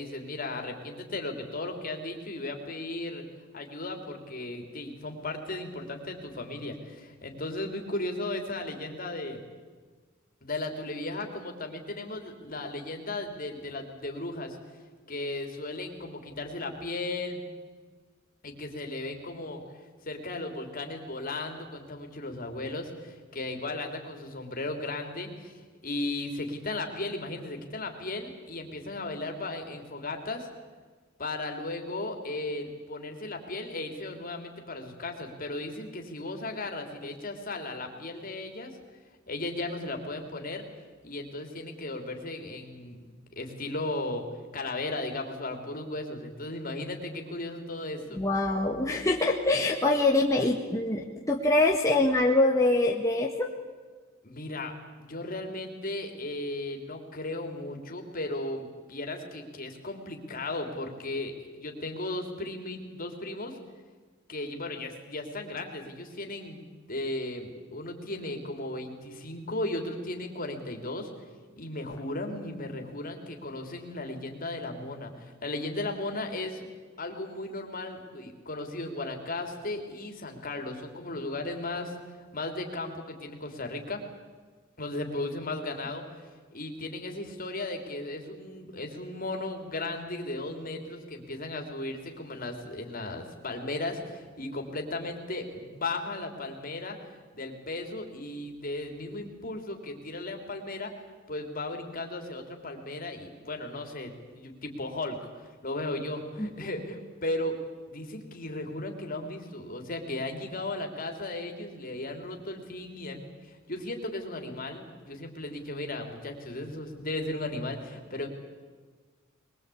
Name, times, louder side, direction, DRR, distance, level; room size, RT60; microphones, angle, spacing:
voice 1, 0.0-3.2 3.5-9.4 10.4-14.6 15.1-17.4 18.4-19.6 20.0-30.5 31.2-38.8 39.3-40.6 41.0-43.0 43.3-44.2 44.5-48.2 54.2-54.7 55.0-63.6 64.3-66.6 66.9-71.1 71.5-76.7 77.0-82.0 82.3-84.0 84.8-86.0 86.5-97.0 97.3-100.9 101.3-107.6 107.9-118.3, left 2 dB, 45° left, 4 dB, 3.3 m, -36 dB
voice 2, 48.2-53.5 106.4-106.5, left 2 dB, 15° left, -1 dB, 1.6 m, -24 dB
22.5 x 21.5 x 8.5 m, 1.4 s
head